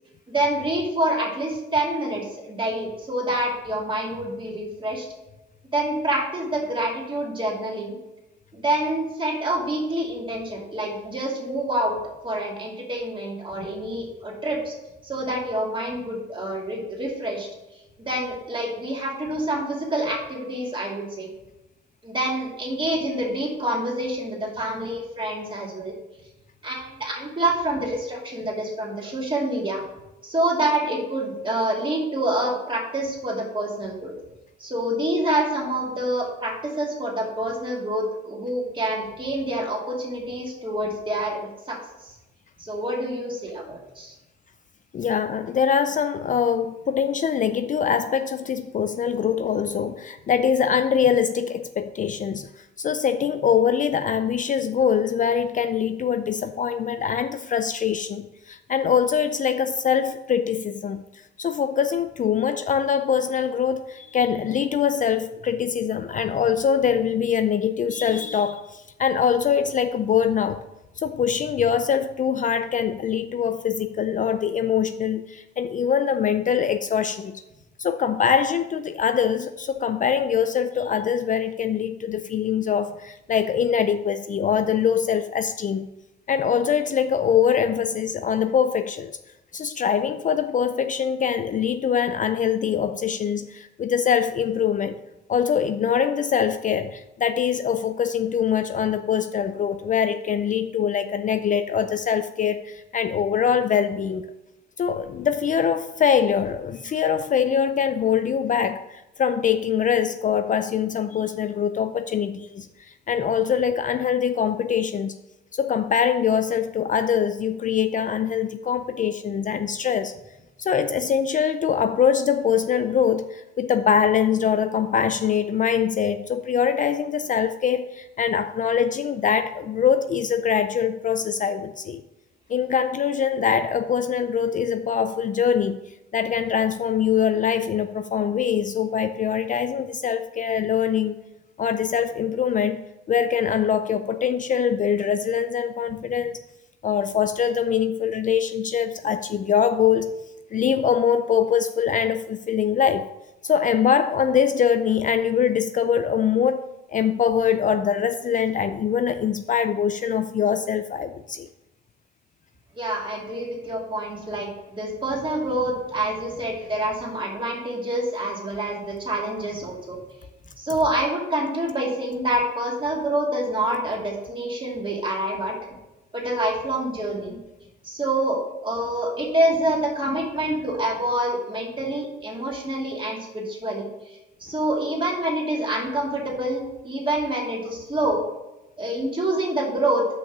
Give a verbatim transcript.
Then read for at least ten minutes daily so that your mind would be refreshed. Then practice the gratitude journaling. Then set a weekly intention, like just move out for an entertainment or any uh, trips so that your mind would uh, re- refreshed. Then like we have to do some physical activities, I would say. Then engage in the deep conversation with the family, friends as well, and unplug from the distraction, that is from the social media, so that it could uh, lead to a practice for the personal growth. So these are some of the practices for the personal growth who can gain their opportunities towards their success. So what do you say about this? Yeah, there are some uh, potential negative aspects of this personal growth also, that is unrealistic expectations. So setting overly the ambitious goals where it can lead to a disappointment and the frustration, and also it's like a self criticism. So focusing too much on the personal growth can lead to a self criticism, and also there will be a negative self talk, and also it's like a burnout. So pushing yourself too hard can lead to a physical or the emotional and even the mental exhaustion. So comparison to the others, so comparing yourself to others where it can lead to the feelings of like inadequacy or the low self-esteem. And also it's like a overemphasis on the perfections. So striving for the perfection can lead to an unhealthy obsessions with the self-improvement. Also ignoring the self-care, that is uh, focusing too much on the personal growth where it can lead to like a neglect or the self-care and overall well-being. So the fear of failure, fear of failure can hold you back from taking risk or pursuing some personal growth opportunities, and also like unhealthy competitions. So comparing yourself to others, you create a unhealthy competitions and stress. So it's essential to approach the personal growth with a balanced or a compassionate mindset. So prioritizing the self-care and acknowledging that growth is a gradual process, I would say. In conclusion, that a personal growth is a powerful journey that can transform your life in a profound way. So by prioritizing the self-care, learning, or the self-improvement, where can unlock your potential, build resilience and confidence, or foster the meaningful relationships, achieve your goals, live a more purposeful and a fulfilling life. So embark on this journey and you will discover a more empowered or the resilient and even an inspired version of yourself, I would say. Yeah, I agree with your points. Like this personal growth, as you said, there are some advantages as well as the challenges also. So I would conclude by saying that personal growth is not a destination we arrive at, but a lifelong journey. So uh, it is uh, the commitment to evolve mentally, emotionally, and spiritually. So even when it is uncomfortable, even when it is slow, uh, in choosing the growth,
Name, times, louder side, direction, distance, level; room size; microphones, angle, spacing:
voice 1, 0.3-5.1 5.7-8.0 8.5-12.0 12.2-14.7 15.0-17.5 18.0-21.3 22.0-25.9 26.6-29.8 30.2-34.1 34.6-42.1 42.6-44.1 162.8-170.0 170.6-175.5 176.1-177.4 177.8-188.2 188.8-190.1, right 1 dB, 25° right, 2.5 m, -27 dB
voice 2, 44.9-70.6 71.0-77.4 77.8-85.9 86.3-89.2 89.5-95.0 95.3-104.3 104.8-115.2 115.5-120.2 120.6-132.0 132.5-141.2 141.6-142.8 143.1-146.4 146.8-150.1 150.5-153.1 153.4-161.5, left 8 dB, 40° left, 0.4 m, -23 dB
6.1 x 5.2 x 5.9 m
cardioid pair, 90°, 20 cm